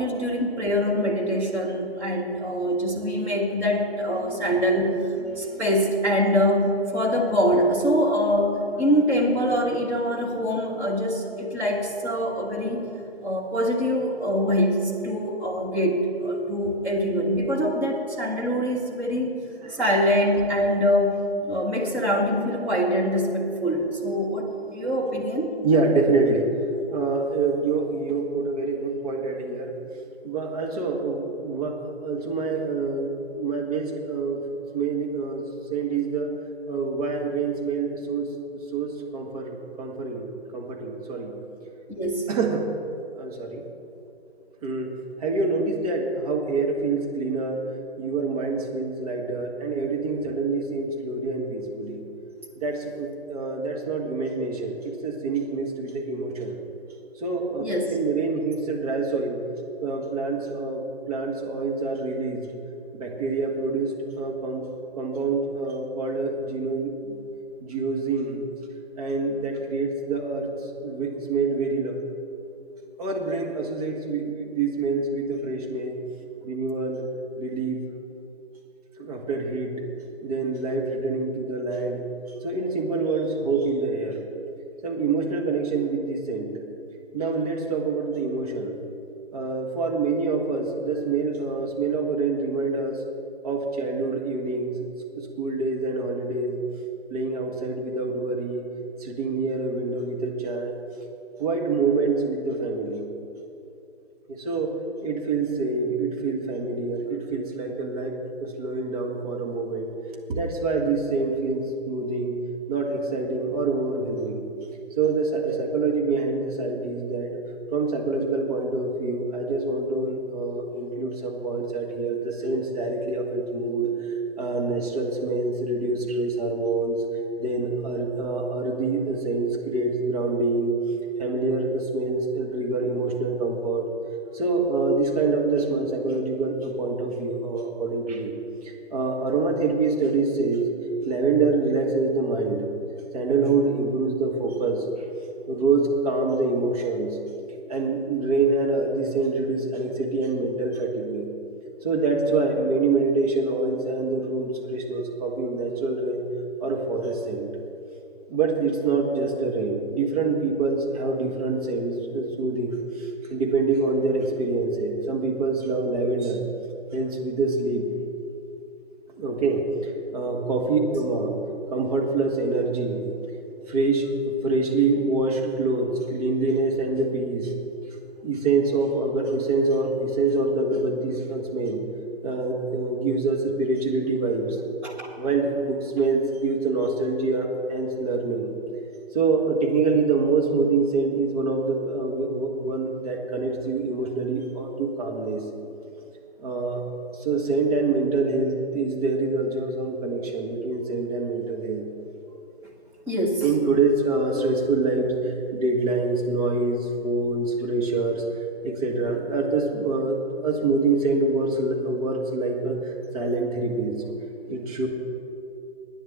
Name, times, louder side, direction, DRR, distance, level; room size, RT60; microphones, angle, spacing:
voice 1, 0.0-12.9 13.2-19.3 19.8-25.5 41.9-42.3 57.6-58.0 184.8-185.1 203.1-203.5, equal, 5° right, -4 dB, 1.0 m, -24 dB
voice 2, 5.3-5.7 7.0-7.2 19.6-19.8 25.6-26.6 26.9-29.7 30.2-34.4 34.7-36.3 36.7-38.3 38.7-41.3 42.3-42.7 43.1-43.6 44.6-44.9 45.2-47.7 48.0-52.0 52.6-56.6 57.2-57.6 57.9-59.4 59.8-62.5 62.9-64.6 65.0-67.2 67.6-68.4 69.0-70.5 70.8-72.0 73.0-76.0 76.4-77.1 77.4-77.8 79.0-79.8 80.2-82.0 82.4-84.2 84.8-86.6 87.1-88.8 89.3-93.0 93.4-94.8 95.1-96.6 97.1-98.6 99.0-100.7 101.4-103.1 104.3-104.7 105.0-109.9 110.3-112.4 112.7-114.5 115.0-117.4 117.7-123.9 124.4-127.0 127.4-130.7 131.2-133.9 134.3-138.3 138.6-140.6 141.0-142.7 143.1-144.8 145.5-147.2 147.7-151.3 151.8-156.2 156.6-157.5 158.3-166.4 166.9-167.9 169.1-171.4 171.7-173.1 173.7-177.5 178.2-181.9 182.2-184.6 185.2-188.5 189.1-195.5 196.4-196.8 197.1-201.9 203.4-208.2 208.6-214.0 214.5-214.9, right 3 dB, 35° right, -1 dB, 1.8 m, -26 dB
11.5 x 9.9 x 7.5 m, 2.7 s
figure-of-eight pair, 135°, 33 cm